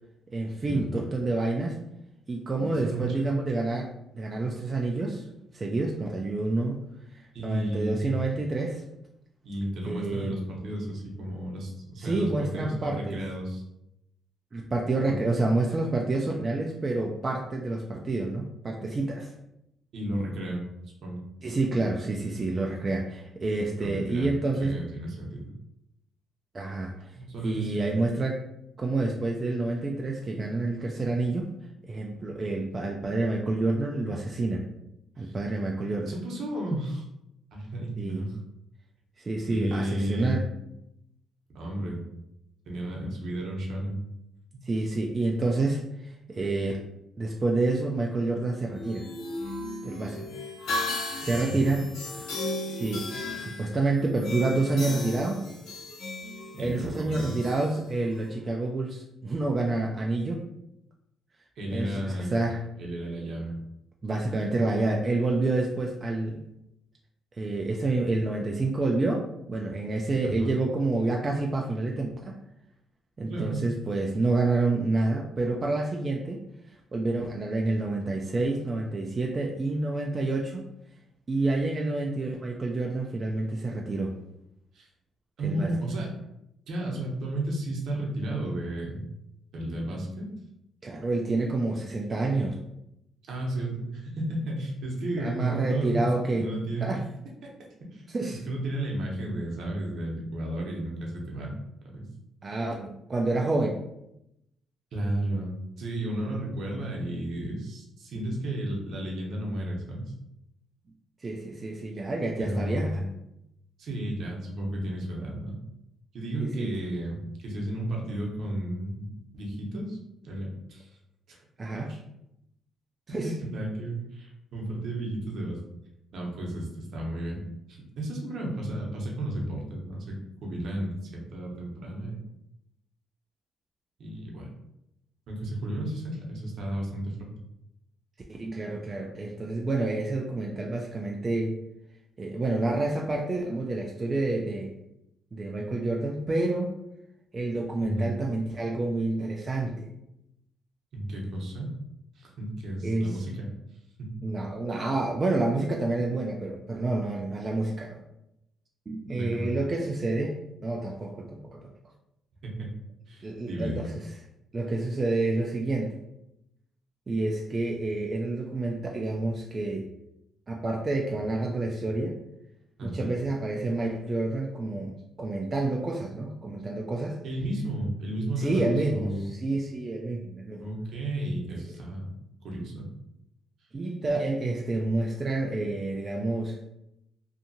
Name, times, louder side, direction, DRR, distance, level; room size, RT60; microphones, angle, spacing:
voice 1, 0.3-1.8 2.3-5.2 5.5-6.8 7.1-8.8 9.8-10.3 12.0-13.2 14.5-19.3 21.4-24.7 26.5-27.2 27.4-28.4 28.8-31.5 31.8-34.7 35.2-36.1 38.0-38.2 39.2-40.4 44.6-46.7 47.2-49.1 49.8-50.3 51.2-51.9 52.7-55.4 56.6-60.4 61.7-62.6 64.0-66.4 67.4-72.4 73.2-76.4 76.9-80.6 81.3-84.1 85.4-85.7 90.8-92.5 95.2-96.5 96.8-97.0 98.1-98.4 102.4-103.8 111.2-113.0 116.4-116.8 121.6-121.9 123.1-123.3 138.4-141.6 142.2-144.7 145.3-146.8 147.3-149.9 152.8-153.2 154.2-158.0 158.9-161.6 163.2-163.7 164.0-164.1 164.5-166.0 167.1-169.9 170.5-172.2 172.8-177.2 178.4-180.6 181.5-181.6 183.7-186.6, right 2 dB, 30° right, -1 dB, 0.3 m, -28 dB
voice 2, 2.6-3.4 7.3-8.2 9.4-13.6 15.0-15.2 19.9-20.7 21.0-21.2 23.8-25.5 27.1-27.9 35.2-35.3 36.1-37.1 37.5-38.4 39.5-40.4 41.5-42.0 42.7-44.0 44.5-44.6 51.3-51.8 52.1-52.5 56.5-57.3 61.6-62.4 62.8-63.5 70.2-70.5 73.3-73.6 84.7-84.9 85.4-86.1 86.7-89.0 89.5-90.3 93.3-97.0 97.4-97.5 97.9-98.0 98.3-101.6 101.8-102.1 104.9-110.1 112.4-113.0 113.8-115.6 116.1-119.1 119.3-120.0 120.2-120.9 121.3-121.4 121.9-122.0 123.2-125.6 126.1-127.4 128.0-130.2 130.4-132.2 134.0-134.5 135.3-137.3 147.8-148.1 150.9-151.7 152.1-153.5 154.0-154.1 159.0-159.6 162.4-162.7 163.1-163.9 172.8-173.1 177.2-179.3 180.6-182.1 182.4-182.9, right 1 dB, 70° right, -2 dB, 0.8 m, -33 dB
sound 1, 48.7-58.3, left 2 dB, 80° left, 0.8 m, -36 dB
2.8 x 2.4 x 2.6 m, 0.83 s
cardioid pair, 90°, 0 cm